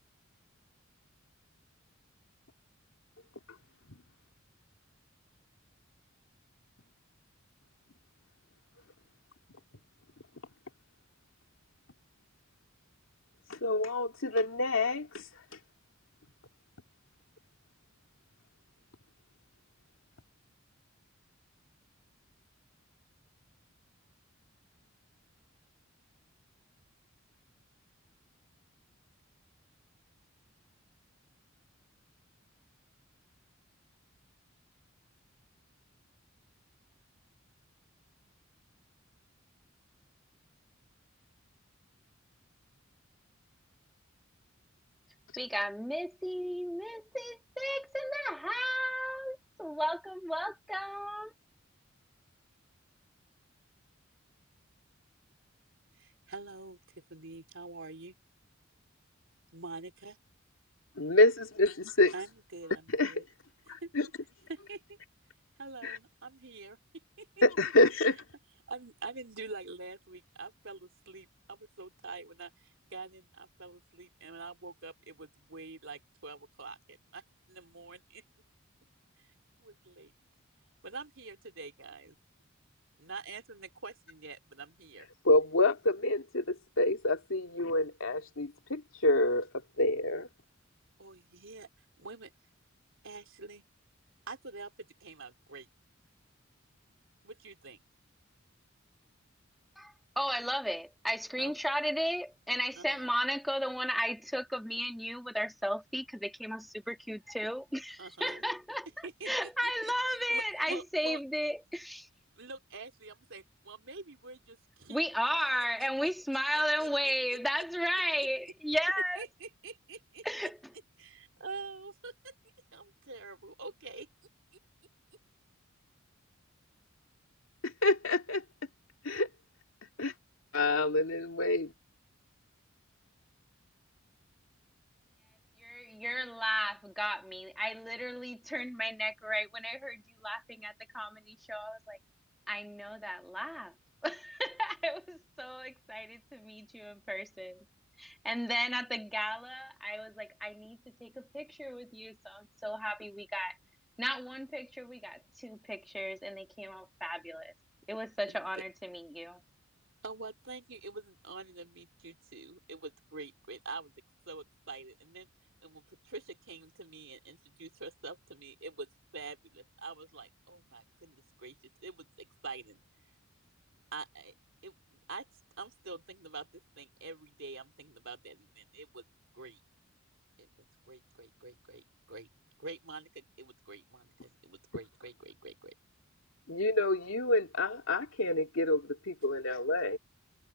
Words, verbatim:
So on to the next. We got Missy, Missy Six in the house. Welcome, welcome. Hello, Tiffany. How are you? Monica? Missus Missy Six. I'm good, I'm good. Hello, I'm here. I'm, I didn't do like last week. I fell asleep. I was so tired when I got in. I fell asleep, and when I woke up, it was way like twelve o'clock at night in the morning. It was late, but I'm here today, guys. Not answering the question yet, but I'm here. Well, welcome into the space. I see you and Ashley's picture up there. Oh yeah, wait a minute, Ashley. I thought that picture came out great. What do you think? Oh, I love it. I screenshotted it, and I sent Monica the one I took of me and you with our selfie because it came out super cute, too. Uh-huh. I love it. I well, saved well, it. Look, Ashley, I'm saying, well, maybe we're just cute. We are, and we smile and wave. That's right. Yes. Oh, I'm terrible. Okay. Smiling and waving. Yes, your your laugh got me. I literally turned my neck right when I heard you laughing at the comedy show. I was like, I know that laugh. I was so excited to meet you in person. And then at the gala, I was like, I need to take a picture with you. So I'm so happy we got not one picture, we got two pictures, and they came out fabulous. It was such an honor to meet you. Oh, well, thank you. It was an honor to meet you, too. It was great, great. I was so excited. And then and when Patricia came to me and introduced herself to me, it was fabulous. I was like, oh, my goodness gracious. It was exciting. I it, I, I'm still thinking about this thing every day. I'm thinking about that event. It was great. It was great, great, great, great, great. Great, Monica. It was great, Monica. It was great, great, great, great, great. You know, you and I, I can't get over the people in L A.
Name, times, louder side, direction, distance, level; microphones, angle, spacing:
voice 1, 13.5-15.2 61.0-62.1 62.9-63.1 63.7-64.1 65.8-66.0 67.4-68.2 85.2-89.5 89.8-90.3 127.6-128.4 129.0-129.3 130.0-130.1 130.5-131.7 186.5-190.0, left 2 dB, 90° left, 2.2 m, -27 dB
voice 2, 45.4-51.3 99.8-112.1 114.9-119.2 120.2-120.7 135.6-142.0 142.5-143.7 144.0-147.7 148.0-153.6 154.0-157.5 157.9-159.4, equal, ahead, 1.8 m, -35 dB
voice 3, 56.0-58.1 59.5-60.1 62.1-63.2 64.7-64.8 65.6-66.8 67.2-67.3 68.7-78.2 79.6-80.1 80.8-82.2 83.0-85.1 91.0-91.7 92.0-92.3 93.0-93.6 94.3-95.7 97.2-97.8 101.4-101.5 102.8-103.1 108.0-108.4 109.0-111.2 112.4-115.0 115.8-115.9 116.8-117.1 119.2-120.2 121.0-122.3 122.7-124.1 158.3-158.6 160.0-163.9 164.3-165.3 165.6-171.5 171.8-172.8 173.9-174.3 174.6-174.7 175.1-175.3 175.6-176.5 176.8-179.0 179.3-179.6 180.9-182.3 182.6-185.7, right 3 dB, 70° right, 3.8 m, -46 dB
head